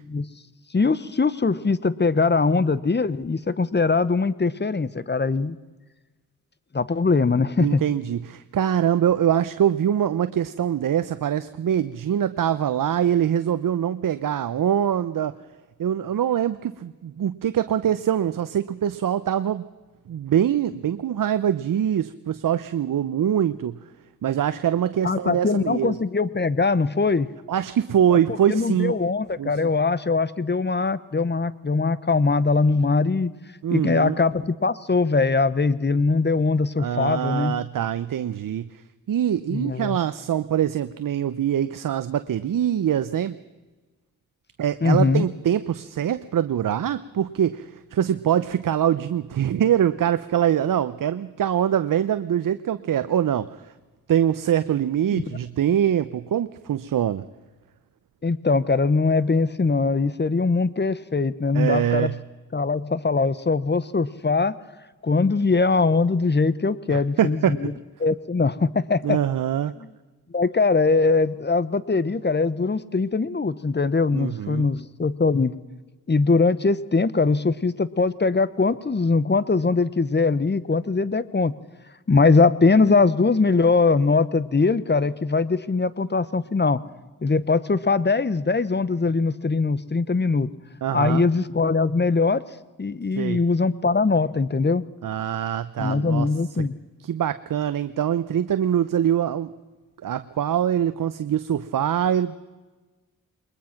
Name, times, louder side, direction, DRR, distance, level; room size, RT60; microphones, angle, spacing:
voice 1, 0.7-5.6 6.7-7.8 25.0-27.3 28.1-33.3 33.7-37.6 39.5-40.0 44.8-45.2 55.3-55.4 58.2-62.1 62.5-64.6 65.0-67.7 68.0-69.2 70.3-75.5 76.1-81.5 82.1-86.8 87.2-90.5 90.9-92.4 92.8-94.8 95.8-96.8, left 4 dB, 30° left, 17 dB, 1.0 m, -21 dB
voice 2, 7.6-15.3 15.8-19.6 20.1-23.8 24.2-26.0 27.5-28.9 29.4-29.6 33.6-34.2 36.8-38.7 39.1-43.4 44.6-53.7 54.1-57.3 61.5-62.2 66.9-67.7 69.0-69.7 74.1-74.7 90.8-91.2 93.2-93.4 95.0-96.3 97.0-99.5 100.0-102.4, right 10 dB, 70° right, 13 dB, 0.7 m, -23 dB
22.0 x 20.5 x 5.9 m, 1.2 s
cardioid pair, 50°, 34 cm